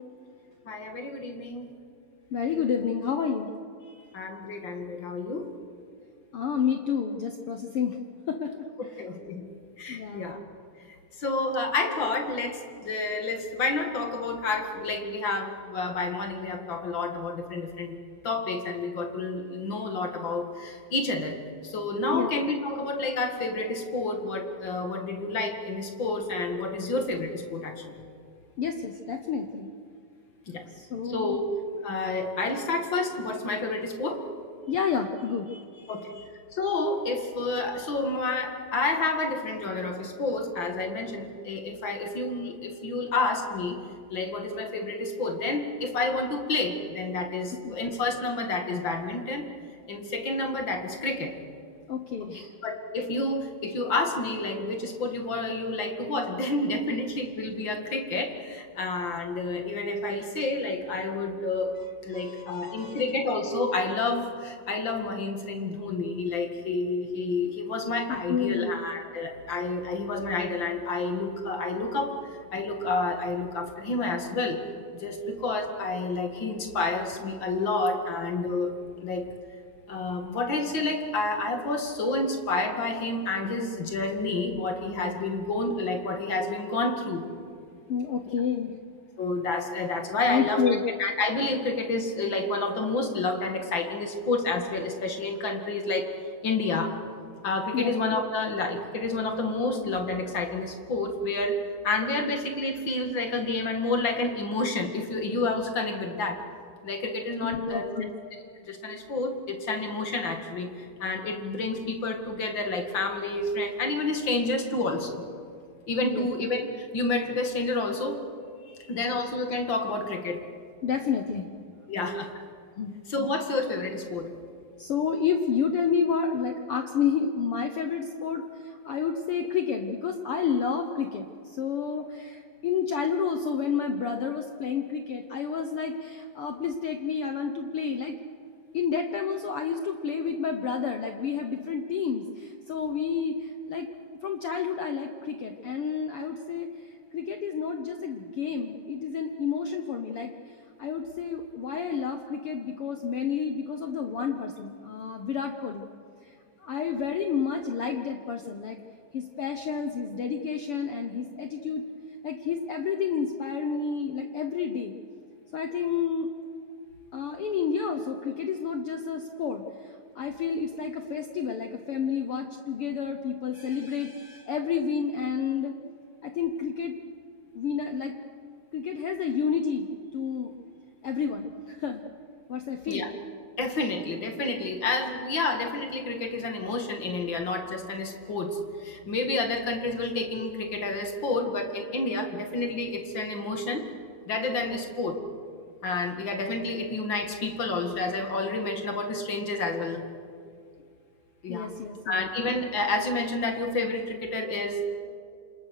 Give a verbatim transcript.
Hi, a very good evening. Very good evening. How are you? I'm great. I'm great. How are you? Ah, me too. Just processing. Okay, okay. Yeah. Yeah. So uh, I thought let's uh, let's why not talk about our like we have uh, by morning we have talked a lot about different different topics and we got to l- know a lot about each other. So now Yeah. can we talk about like our favorite sport? What uh, what did you like in sports and what is your favorite sport actually? Yes, yes, definitely. Yes. So, So uh, I'll start first. What's my favorite sport? yeah, yeah, good. Okay. So if uh, so, my I have a different genre of sports. As I mentioned, I- if I if you if you'll ask me like what is my favorite sport, then if I want to play, then that is in first number that is badminton. In second number that is cricket. Okay. Okay, but if you if you ask me like which sport you want you like to watch, then definitely it will be a cricket. And uh, even if I say like I would uh, like uh, in cricket also, I love I love Mahendra Singh Dhoni. He like he he he was my ideal, Okay. and uh, I, I he was my idol, and I look uh, I look up I look uh, I look after him as well, just because I like he inspires me a lot, and uh, like uh, what I say, like I, I was so inspired by him and his journey, what he has been gone, like what he has been gone through. Mm, Yeah. Okay. So that's uh, that's why I Sounds love cricket, good. and I believe cricket is uh, like one of the most loved and exciting sports as well, especially in countries like India. Uh, cricket is Yeah. one of the like cricket is one of the most loved and exciting sports where and where basically it feels like a game and more like an emotion. If you you also connect with that, like cricket is not uh, just Exactly. just an sport; it's an emotion actually, and it brings people together like families, friends, and even strangers too also. Even to Yes. even you met with a stranger also, then also you can talk about cricket. Definitely. Yeah. So what's your favorite sport? So if you tell me what, like, ask me my favorite sport, I would say cricket because I love cricket. So in childhood also, when my brother was playing cricket, I was like, uh, please take me. I want to play. Like in that time also, I used to play with my brother. Like we have different teams. So we like from childhood, I like cricket, and I would say cricket is not just a game; it is an emotion for me. Like I would say why I love cricket because mainly because of the one person, uh, Virat Kohli. I very much like that person, like his passions, his dedication, and his attitude. Like his everything inspire me like every day. So I think uh, in India also cricket is not just a sport. I feel it's like a festival, like a family watch together. People celebrate every win, and I think cricket winner like cricket has a unity to everyone. What's I feel? Yeah, definitely, definitely. As yeah, definitely, cricket is an emotion in India, not just an sports. Maybe other countries will take in cricket as a sport, but in India, definitely, it's an emotion rather than a sport. And yeah, definitely, it unites people also, as I've already mentioned about the strangers as well. Yeah, Yes, yes, and yes. even uh, as you mentioned that your favorite cricketer is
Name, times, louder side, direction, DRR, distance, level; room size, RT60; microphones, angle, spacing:
voice 1, 0.6-1.7 4.1-5.5 8.8-9.5 9.8-10.4 10.9-18.0 18.2-28.0 30.5-30.6 31.0-31.4 31.8-34.2 35.9-36.1 36.5-43.8 44.1-49.4 49.9-51.3 52.6-61.7 62.0-72.1 72.5-74.6 74.9-78.7 79.0-79.3 79.9-87.2 89.2-90.6 91.0-96.1 96.4-97.0 97.4-101.6 101.8-106.4 106.8-107.9 108.6-115.2 115.9-118.2 118.9-120.4 121.9-122.3 123.1-124.3 182.9-183.1 183.6-193.8 194.3-195.2 195.8-200.0 201.4-201.7 202.1-204.9, left 3 dB, 40° left, 4 dB, 2.4 m, -29 dB
voice 2, 2.3-3.5 3.9-4.1 6.3-8.0 8.3-8.6 9.4-9.5 9.9-10.4 22.1-22.3 28.6-29.7 30.7-31.4 34.7-36.3 47.5-47.7 51.9-52.5 62.1-63.0 68.3-68.7 87.9-88.7 90.3-90.8 97.7-97.9 107.4-108.1 116.0-116.3 118.6-118.9 120.8-121.5 122.8-123.0 124.8-138.2 138.7-143.9 144.2-155.8 156.6-158.8 159.1-161.9 162.2-164.9 165.5-166.3 167.1-175.7 176.2-177.0 177.5-178.2 178.7-180.5 181.0-182.0 182.5-183.1 194.7-194.9 201.5-202.2, left 6 dB, 75° left, 5 dB, 1.3 m, -30 dB
27.5 x 27.0 x 6.6 m, 2.3 s
omnidirectional pair, 4.0 m